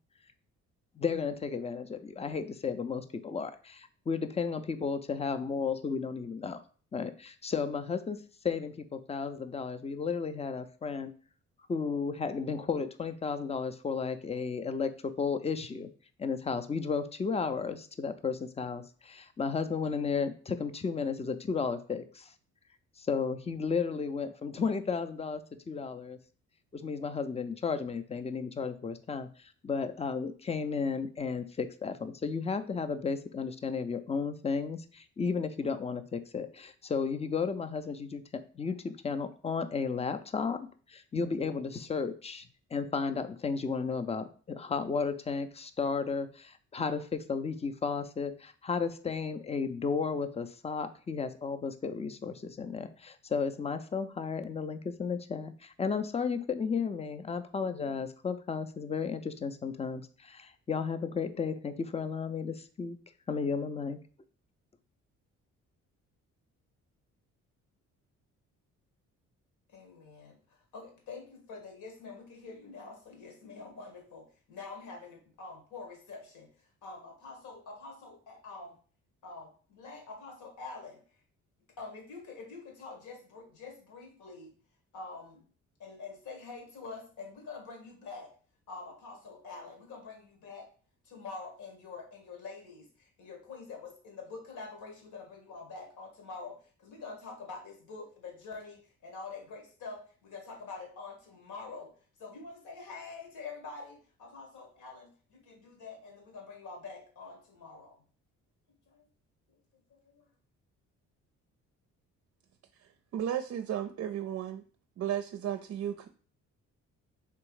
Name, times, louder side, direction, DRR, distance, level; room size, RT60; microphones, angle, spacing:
voice 1, 1.0-6.6 6.9-8.2 8.4-11.1 11.7-14.9 15.2-15.9 16.2-22.3 23.0-26.2 26.7-38.2 38.5-63.0 63.3-64.0, left 5 dB, 20° left, 10 dB, 0.5 m, -33 dB
voice 2, 69.7-76.5 76.8-78.7 79.2-81.0 81.8-84.5 84.9-85.4 85.8-88.3 88.7-90.7 91.0-101.9 102.2-108.0 108.9-109.0 109.9-110.3, left 4 dB, 80° left, 0 dB, 1.7 m, -46 dB
voice 3, 112.8-114.6 115.0-116.1, right 10 dB, 55° right, 8 dB, 0.5 m, -34 dB
3.5 x 3.1 x 4.7 m, 0.41 s
cardioid pair, 90°, 30 cm